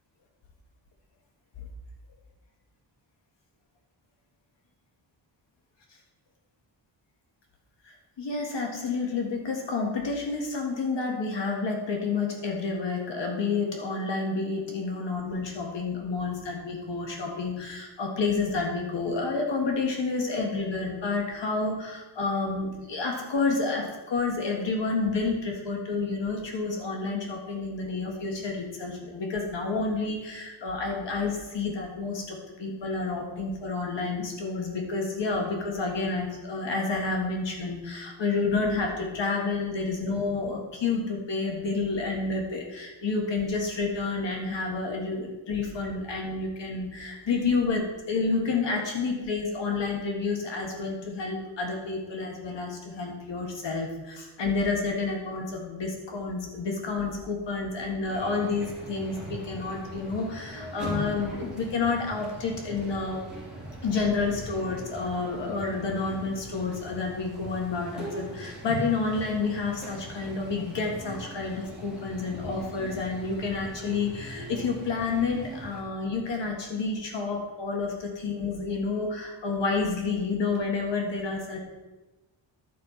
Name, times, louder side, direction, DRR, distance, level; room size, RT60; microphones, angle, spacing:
voice 1, 7.8-63.2 63.8-81.6, left 4 dB, 65° left, 1 dB, 1.8 m, -29 dB
sound 1, 58.1-75.8, right 1 dB, ahead, 2.9 m, -41 dB
11.0 x 5.4 x 7.4 m, 1.1 s
wide cardioid pair, 170°, 46 cm